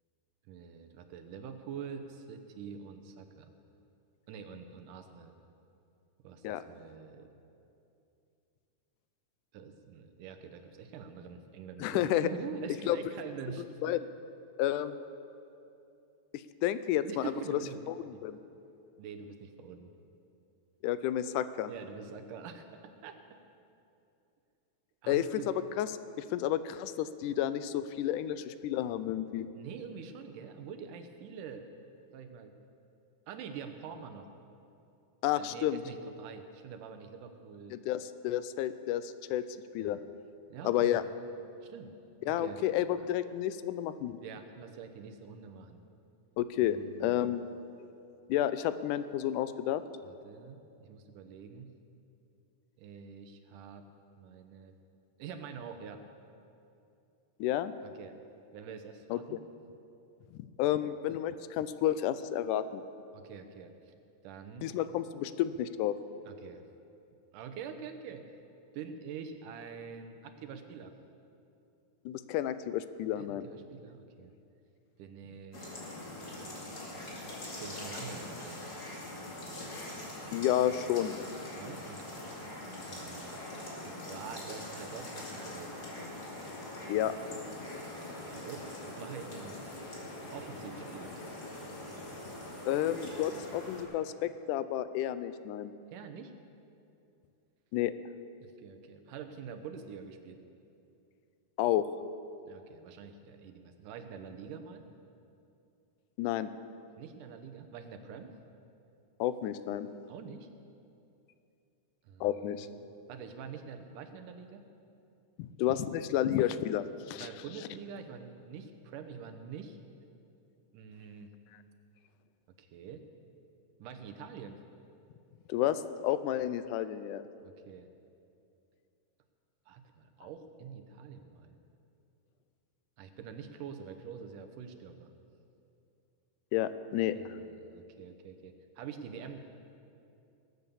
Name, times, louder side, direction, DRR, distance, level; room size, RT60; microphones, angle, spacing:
voice 1, 0.5-3.5 4.3-5.3 6.2-7.3 9.5-13.7 17.0-18.2 19.0-19.9 21.7-23.2 25.0-25.5 29.5-31.7 32.1-32.5 33.3-34.3 35.3-37.7 39.8-40.0 40.5-41.0 41.6-41.9 42.3-42.6 44.2-45.8 46.6-47.4 50.0-51.7 52.8-53.9 54.2-54.7 55.2-56.0 57.8-58.2 58.5-59.4 63.1-63.9 64.2-64.7 66.2-66.6 67.3-68.3 68.7-70.9 73.2-74.3 75.0-75.8 77.6-78.6 81.5-82.3 82.9-83.4 83.8-85.7 88.3-89.6 90.3-91.2 95.9-96.3 98.4-100.4 102.5-104.9 107.0-108.3 110.1-110.5 112.0-114.6 117.1-119.8 120.7-121.3 122.6-123.0 123.8-124.6 127.4-127.9 129.7-131.6 133.0-135.1 137.1-139.4, right 6 dB, 90° right, 7 dB, 2.5 m, -45 dB
voice 2, 11.8-12.3 12.9-13.0 13.8-14.0 14.6-15.0 16.6-17.6 17.9-18.4 20.8-21.7 25.1-25.4 25.8-25.9 26.2-29.5 35.2-35.8 37.7-39.4 39.7-40.0 40.6-41.0 42.3-44.2 46.4-47.4 48.3-49.8 57.4-57.7 59.1-59.2 60.6-62.8 64.6-65.9 72.1-73.5 80.3-81.1 86.9-87.4 92.7-95.7 97.7-97.9 101.6-101.8 106.2-106.5 109.2-109.9 112.2-112.7 115.4-117.3 125.5-127.2 136.5-137.2, left 12 dB, 85° left, 13 dB, 2.1 m, -31 dB
sound 1, 75.5-93.8, left 1 dB, 35° left, 2.6 m, -43 dB
19.0 x 8.4 x 7.1 m, 2.7 s
omnidirectional pair, 3.6 m